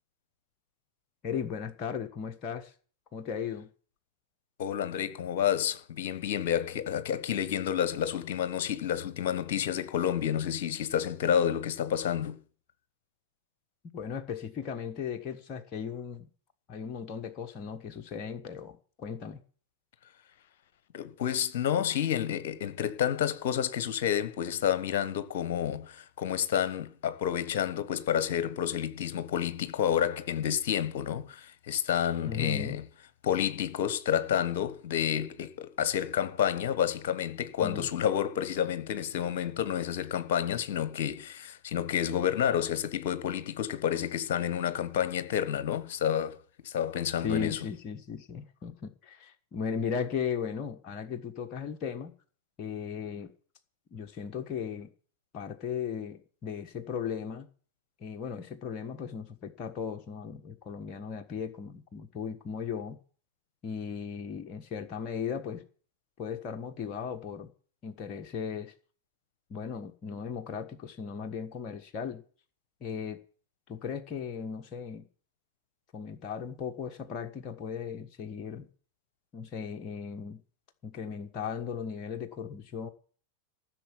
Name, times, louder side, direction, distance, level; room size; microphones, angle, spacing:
voice 1, 1.2-2.7 3.1-3.7 13.9-16.3 16.7-19.4 32.3-32.8 37.6-37.9 47.2-52.1 52.6-53.3 53.9-54.9 55.3-57.5 58.0-63.0 63.6-65.6 66.2-67.5 67.8-68.7 69.5-72.2 72.8-73.2 73.7-75.1 75.9-78.7 79.3-80.4 80.8-82.9, left 6 dB, 35° left, 1.4 m, -37 dB
voice 2, 4.6-12.4 20.9-32.8 33.2-46.4 46.6-47.6, left 9 dB, 55° left, 1.4 m, -29 dB
15.0 x 6.8 x 9.8 m
figure-of-eight pair, 90°, 0 cm